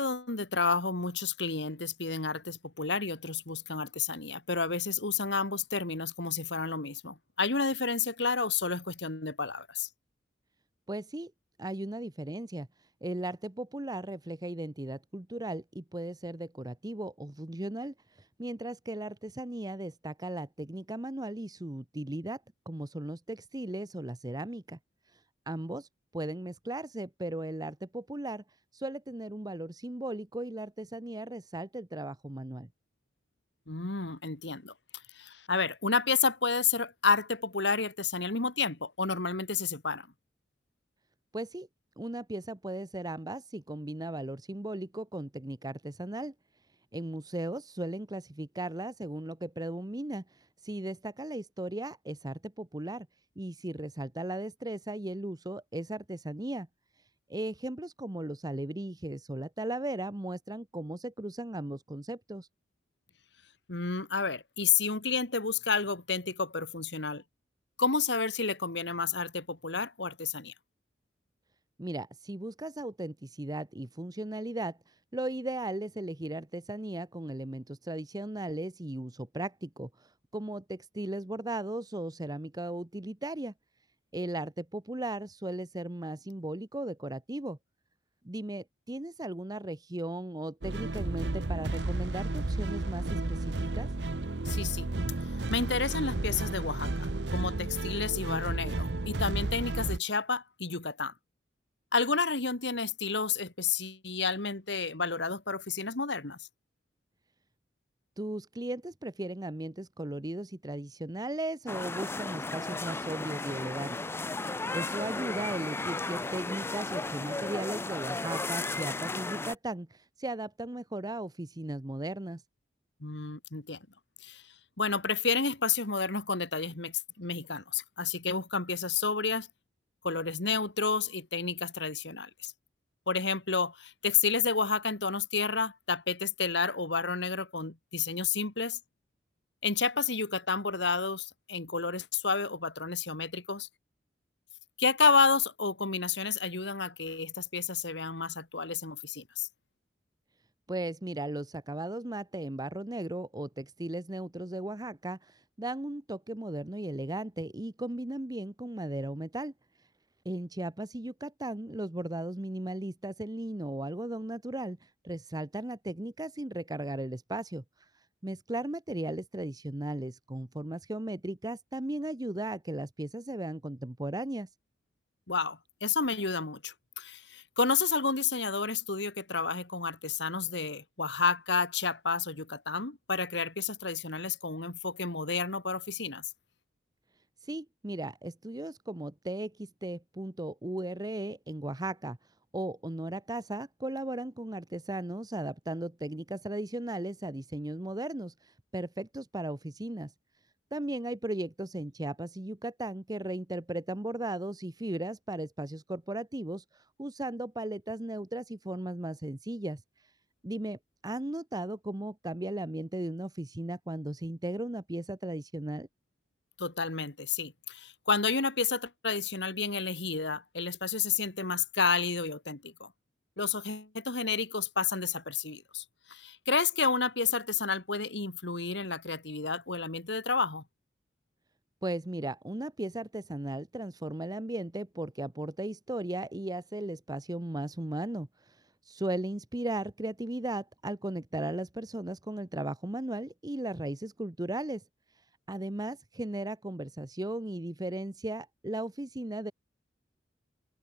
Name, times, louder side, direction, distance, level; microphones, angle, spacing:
voice 1, 0.0-9.9 33.7-34.7 35.2-40.1 63.7-67.2 67.8-70.5 94.5-94.9 95.5-101.1 101.9-106.4 123.0-123.8 124.2-124.4 124.8-129.5 130.0-132.5 133.1-138.8 139.6-143.7 144.8-149.5 175.3-186.2 216.6-222.9 223.4-225.8 226.1-230.6, left 5 dB, 75° left, 2.2 m, -30 dB
voice 2, 10.9-11.3 11.6-12.7 13.0-22.4 22.7-24.8 25.1-25.2 25.5-28.4 28.7-32.7 41.3-41.7 42.0-46.3 46.9-53.1 53.4-56.7 57.3-62.5 71.8-83.5 84.1-87.6 88.2-93.9 108.2-122.4 150.7-159.5 160.2-174.5 187.4-192.2 192.5-200.1 200.7-209.8 210.4-215.9 231.8-244.8 245.5-249.5, right 1 dB, 20° right, 0.9 m, -37 dB
Orchestra Music, 90.6-100.0, right 2 dB, 70° right, 1.0 m, -32 dB
sound 1, 111.7-119.5, left 3 dB, 15° left, 0.5 m, -35 dB
head